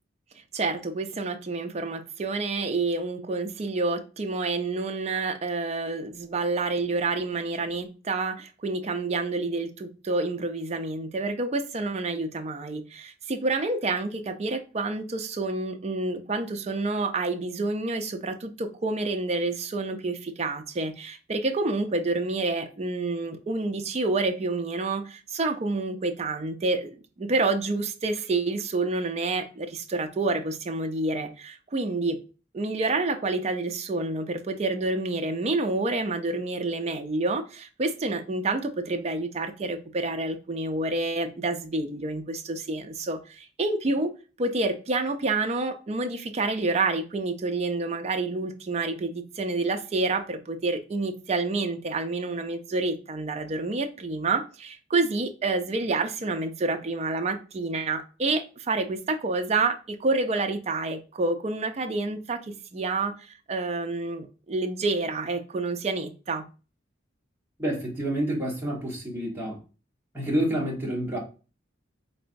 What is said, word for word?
Certo, questa è un'ottima informazione e un consiglio ottimo è non, ehm, sballare gli orari in maniera netta, quindi cambiandoli del tutto improvvisamente, perché questo non aiuta mai. Sicuramente anche capire quanto son mhmm, quanto sonno hai bisogno e soprattutto come rendere il sonno più efficace, perché comunque dormire, mhmm, undici ore più o meno sono comunque tante, però giuste se il sonno non è ristoratore, possiamo dire. Quindi migliorare la qualità del sonno per poter dormire meno ore, ma dormirle meglio, questo ina intanto potrebbe aiutarti a recuperare alcune ore da sveglio in questo senso. E in più poter piano piano modificare gli orari, quindi togliendo magari l'ultima ripetizione della sera per poter inizialmente, almeno una mezz'oretta, andare a dormir prima, così, ehm, svegliarsi una mezz'ora prima la mattina e fare questa cosa e con regolarità, ecco, con una cadenza che sia, ehm, leggera, ecco, non sia netta. Beh, effettivamente questa è una possibilità e credo che la metterò in pra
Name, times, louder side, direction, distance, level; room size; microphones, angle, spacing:
voice 1, 0.5-26.9 27.2-32.2 32.5-44.1 44.4-66.4, right 3 dB, 35° right, 0.4 m, -28 dB
voice 2, 67.6-69.6 70.1-71.2, right 1 dB, 15° right, 1.2 m, -28 dB
3.8 x 3.3 x 2.5 m
head